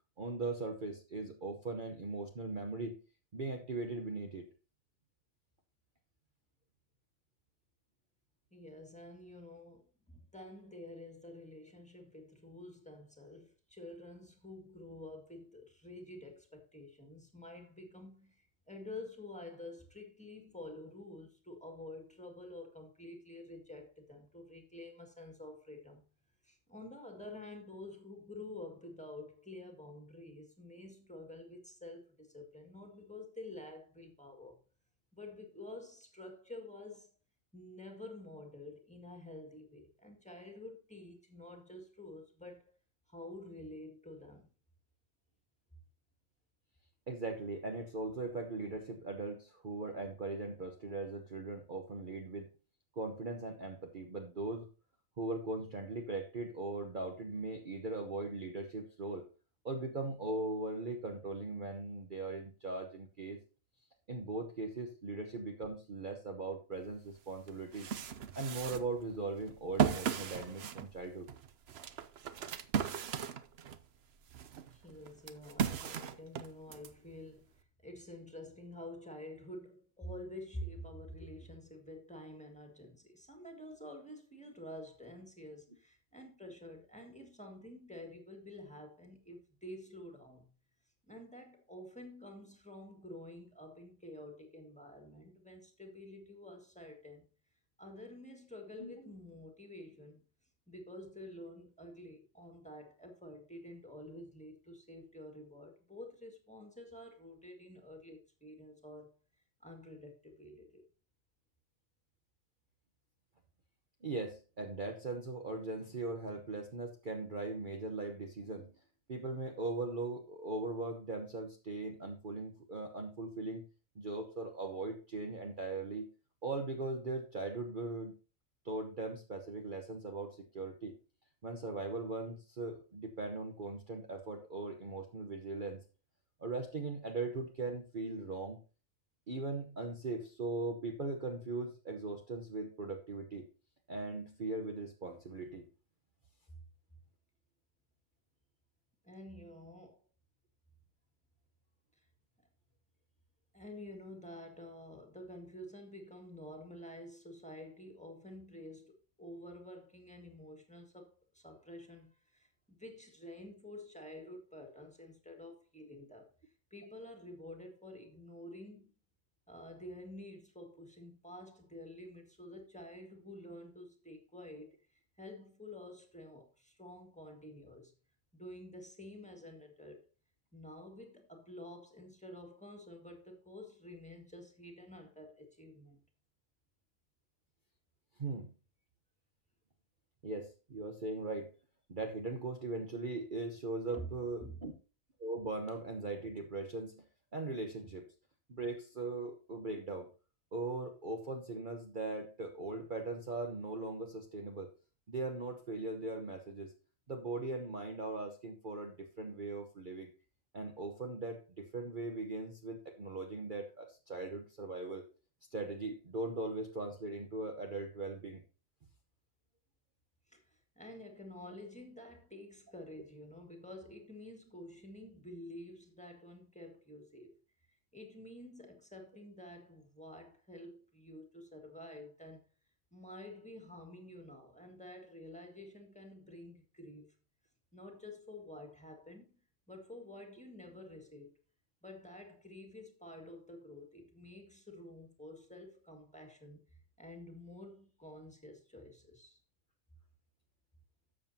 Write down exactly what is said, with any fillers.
on the surface is often an emotional memory being activated beneath it. Yes, and you know, then there is the relationship with rules themselves. Children who grow up with rigid expectations might become adults who either strictly follow rules to avoid trouble or completely reject them to reclaim a sense of freedom. On the other hand, those who grew up without clear boundaries may struggle with self discipline not because they lack willpower, but because structure was never modeled in a healthy way. And childhood teach not just rules but how relate to them. Exactly, and it's also affect leadership. Adults who were encouraged and trusted as a children often lead with confidence and empathy, but those who were constantly corrected or doubted may either avoid leadership's role or become overly controlling when they are in charge. In case in both cases, leadership becomes less about presence responsibilities and more about resolving old emotional dynamics from childhood. Yes, you know, and you know, I feel it's interesting how childhood always shape our relationship with time and urgency. Some adults always feel rushed, anxious, and pressured, and if something terrible will happen if they slow down. And that often comes from growing up in chaotic environment when stability was certain. Other may struggle with motivation because they learned early on that effort didn't always lead to safety or reward. Both responses are rooted in early experience or unpredictability. Yes, and that sense of urgency or helplessness can drive major life decisions. People may overload, overwork themselves, stay in unfulfilling, uh, unfulfilling jobs, or avoid change entirely, all because their childhood uh, taught them specific lessons about security. When survival once uh, depend on constant effort or emotional vigilance, resting in adulthood can feel wrong, even unsafe. So people confuse exhaustion with productivity and fear with responsibility. And you know, and you know that uh, the confusion become normalized. Society often praised overworking and emotional sup- suppression, which reinforce childhood patterns instead of healing them. People are rewarded for ignoring uh, their needs, for pushing past their limits. So the child who learn to stay quiet, helpful or strong, strong continues doing the same as an adult. Now with applause instead of concern, but the cost remains just hidden under achievement. Hmm. Yes, you are saying right. That hidden cost eventually uh, shows up uh, through burnout, anxiety, depressions, and relationships breaks uh, breakdown, or often signals that uh, old patterns are no longer sustainable. They are not failures; they are messages. The body and mind are asking for a different way of living, and often that different way begins with acknowledging that as childhood survival strategy don't always translate into a adult well-being. And acknowledging that takes courage, you know, because it means questioning beliefs that one kept you safe. It means accepting that what helped you to survive then might be harming you now, and that realization can bring grief, not just for what happened, but for what you never received. But that grief is part of the growth. It makes room for self compassion and more conscious choices.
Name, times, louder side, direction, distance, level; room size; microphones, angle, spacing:
voice 1, 0.2-3.0 3.3-4.5 47.1-52.5 53.0-54.7 55.2-59.3 59.6-63.4 64.1-67.9 68.3-71.3 98.8-98.9 114.0-118.7 119.1-123.6 123.9-126.1 126.4-128.1 128.6-130.9 131.4-135.8 136.4-138.6 139.3-143.5 143.9-145.7 188.2-188.5 190.2-191.5 191.9-194.7 195.2-197.0 197.3-198.1 198.5-200.1 200.5-204.7 205.1-206.7 207.1-210.1 210.5-215.1 215.5-218.4, right 3 dB, 40° right, 1.1 m, -39 dB
voice 2, 8.5-26.0 26.4-34.6 35.1-37.1 37.5-42.7 43.1-44.5 74.7-77.5 77.8-90.5 91.1-97.3 97.8-100.2 100.7-109.1 109.6-110.8 149.0-150.0 153.5-166.3 166.7-168.9 169.5-174.7 175.2-177.9 178.3-180.1 180.5-186.0 193.9-194.1 194.4-194.6 220.3-227.3 227.9-232.4 232.9-237.1 237.7-239.4 239.7-241.3 241.8-246.6 247.0-249.4, left 1 dB, 5° left, 1.9 m, -50 dB
sound 1, 66.9-67.0 67.5-73.9 74.3-76.9, right 8 dB, 55° right, 0.9 m, -36 dB
12.5 x 7.6 x 2.8 m
omnidirectional pair, 1.4 m